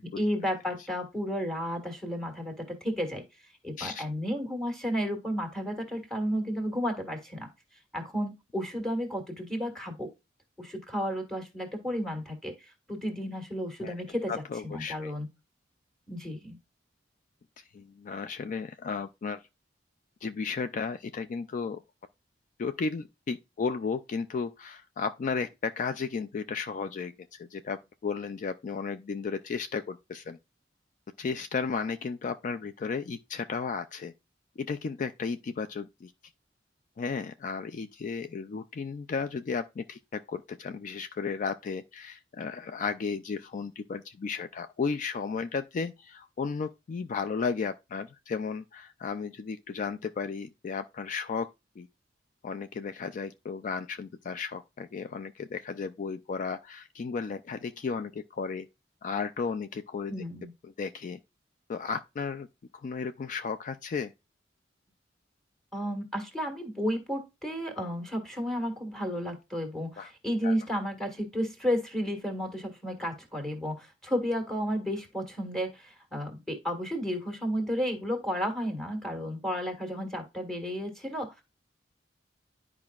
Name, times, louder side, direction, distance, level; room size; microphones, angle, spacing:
voice 1, 0.0-3.2 3.6-7.5 7.9-10.1 10.6-14.3 14.6-15.3 16.1-16.6 60.1-60.5 65.7-81.4, equal, 5° left, 1.6 m, -32 dB
voice 2, 14.3-15.1 17.6-19.4 20.2-21.8 22.6-30.4 31.2-34.1 34.6-36.1 37.0-51.5 51.8-51.9 52.4-58.7 59.0-60.1 60.8-61.2 61.7-62.5 62.7-64.1 70.0-70.1 70.4-70.5, left 5 dB, 45° left, 0.3 m, -34 dB
10.5 x 4.9 x 2.4 m
head